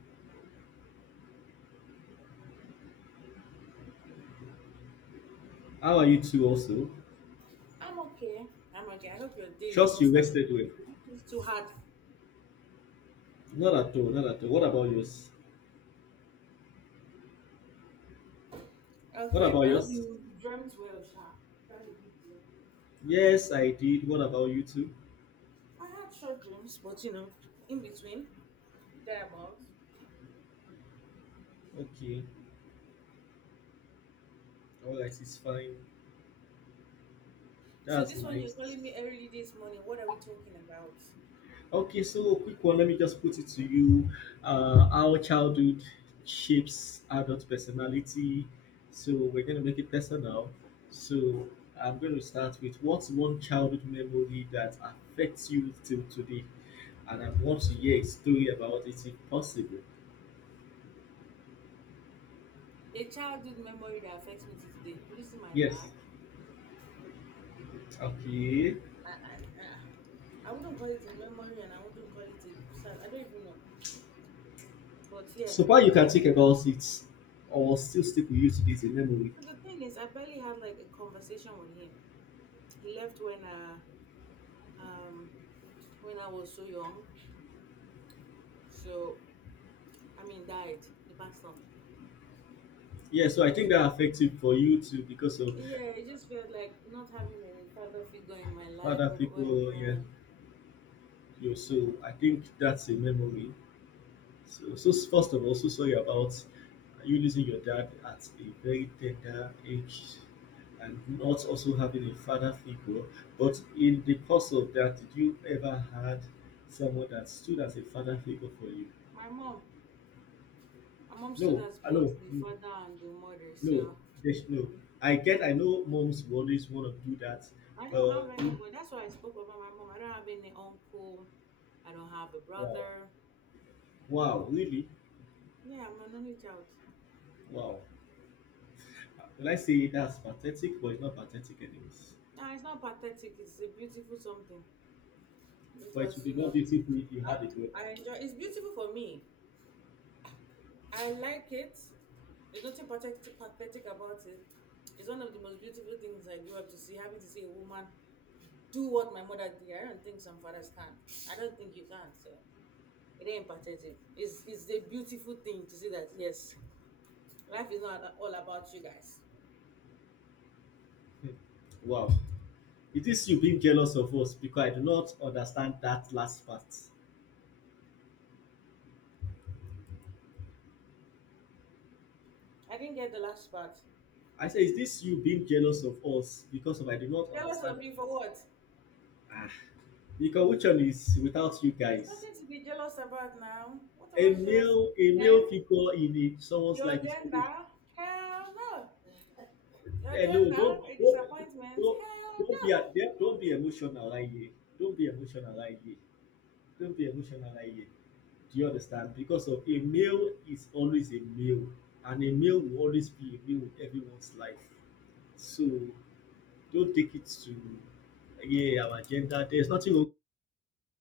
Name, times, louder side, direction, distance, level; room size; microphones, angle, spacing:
voice 1, 5.8-6.9 9.7-10.7 13.5-15.1 19.3-19.8 23.0-24.9 32.0-32.2 34.9-35.1 35.5-35.7 37.9-38.5 41.7-45.8 46.3-48.4 49.1-50.5 51.1-51.4 51.8-54.9 55.2-56.4 57.1-58.8 59.3-59.7 65.5-65.8 68.0-68.8 75.5-77.0 77.5-79.3 93.1-95.6 98.8-100.0 101.4-103.5 104.6-106.4 107.0-108.1 108.4-110.0 110.8-113.1 113.4-116.2 116.8-118.9 121.4-122.4 123.6-123.9 124.2-124.7 125.0-127.4 127.9-128.6 132.6-132.8 134.1-134.8 137.5-137.8 139.4-141.3 146.0-147.7 171.8-172.2 172.9-174.3 174.6-176.6 184.4-186.2 186.7-187.3 187.6-187.7 189.3-189.6 190.2-192.1 194.2-197.0 197.3-197.4 200.1-201.3 201.8-202.0 202.5-204.5 204.8-205.1 205.4-205.9 206.8-207.8 208.5-210.3 210.7-211.7 212.0-214.0 214.4-214.5 215.6-215.9 216.7-217.1 217.5-217.8 218.4-220.0, left 9 dB, 70° left, 0.6 m, -28 dB
voice 2, 7.4-10.4 10.8-11.8 18.5-18.8 19.1-22.4 25.8-28.3 28.7-29.6 29.9-30.1 37.7-41.1 62.9-65.9 66.8-66.9 69.0-69.9 70.4-74.0 75.1-75.6 79.4-82.0 82.5-83.9 84.8-85.3 85.6-85.7 86.0-87.4 88.6-89.2 90.2-91.6 95.5-100.0 119.1-119.7 121.1-124.0 127.8-131.3 131.8-133.1 135.6-136.7 142.3-144.6 145.7-146.6 147.2-147.5 147.7-149.3 150.2-150.4 150.9-151.9 152.5-154.6 155.0-158.0 158.4-162.4 163.2-166.7 167.5-169.2 182.7-183.8 187.3-188.5 191.9-194.9 195.2-195.5 196.7-202.8, right 4 dB, 30° right, 0.9 m, -43 dB
3.0 x 2.1 x 2.2 m
cardioid pair, 90°, 20 cm